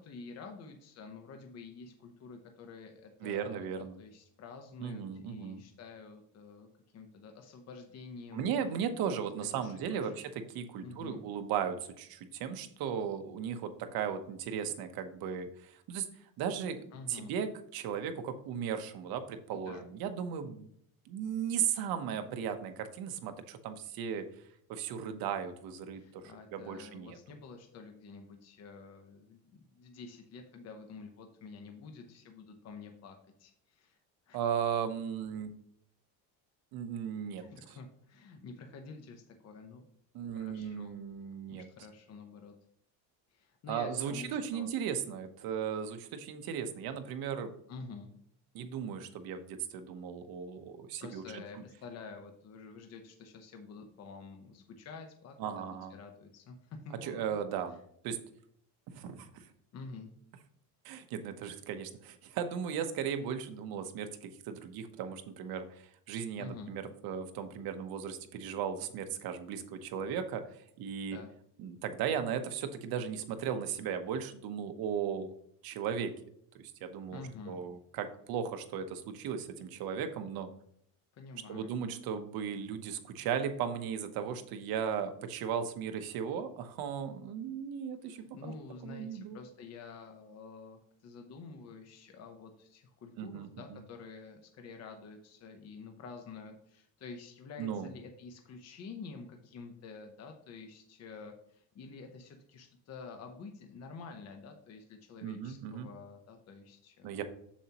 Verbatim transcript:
и радуется. Ну, вроде бы и есть культуры, которые Верно это, то верно. есть, празднуют Мгм и мгм. считают, э, каким-то, да, освобождением Мне мне тоже вот на от самом деле вообще переживаний. такие культуры Мгм. улыбаются чуть-чуть тем, что у них вот такая вот интересная как бы ну, то есть даже Мгм. тебе, как человеку, как умершему, да, Да. предположим, я думаю, не самая приятная картина смотреть, что там все вовсю рыдают взрыд, то, что А тебя это больше у вас не нету. было, что ли, где-нибудь, э, в десять лет, когда вы думали: "Вот меня не будет, все будут по мне плакать"? Ам. Н нет. Такое не проходили через такое? Ну, хорошо. М, Может, нет. хорошо, наоборот. Но я А, к тому, звучит очень что интересно. Это звучит очень интересно. Я, например, Мгм. не думаю, чтоб я в детстве думал о себе Просто уже я там представляю, вот вы ж вы ждете, что щас все будут по вам скучать, плакать, да, Ага тут все ага. радуются. А чё, Ну э, да. То есть Мгм. Нет, ну это шутка, конечно. Я думаю, я скорее больше думал о смерти каких-то других, потому что, например, в жизни я, Мгм. например, в в том примерном возрасте переживал смерть, скажем, близкого человека, и, Да. м, тогда я на это всё-таки даже не смотрел на себя, я больше думал о человеке. То есть я думал, Мгм. что как плохо, что это случилось с этим человеком, но чтобы Понимаю. думать, чтобы люди скучали по мне из-за того, что я почивал с мира сего, нет, еще пока что Ну, такого не знаете, было. просто я, а, как-то задумываюсь о вот этих культурах, Мгм да, мгм. которые скорее радуются и, ну, празднуют. То есть является Ну. ли это исключением каким-то, да, то есть, э, или это всё-таки что-то обыден нормальное, да, то есть для Мгм мгм. человеческого, да, то есть, Но я э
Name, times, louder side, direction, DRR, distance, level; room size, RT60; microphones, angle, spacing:
voice 1, 0.0-6.7 6.9-8.5 9.0-10.2 10.8-11.2 16.9-17.3 19.5-19.9 25.9-34.0 34.3-34.4 37.4-39.8 40.3-41.0 41.5-42.5 43.3-44.7 47.7-48.1 51.0-55.6 55.9-57.4 59.7-60.1 66.4-66.7 71.1-71.3 77.1-77.6 81.1-81.7 88.0-107.2, left 4 dB, 40° left, 4 dB, 0.9 m, -49 dB
voice 2, 3.2-3.9 4.8-5.6 8.3-10.3 10.5-16.1 16.4-16.8 17.1-20.7 21.1-24.3 24.7-27.2 34.3-35.5 36.7-37.8 40.1-41.6 43.7-47.5 48.5-51.4 55.4-55.9 57.0-57.8 58.0-58.2 58.9-59.4 60.8-70.4 70.8-71.2 71.6-75.3 75.6-76.1 76.5-77.2 77.5-80.5 81.5-88.5 88.8-89.4 93.2-93.8 97.6-97.9 105.2-105.9 107.0-107.2, right 8 dB, 65° right, 8 dB, 0.9 m, -36 dB
7.1 x 7.1 x 2.9 m, 0.67 s
cardioid pair, 155°, 39 cm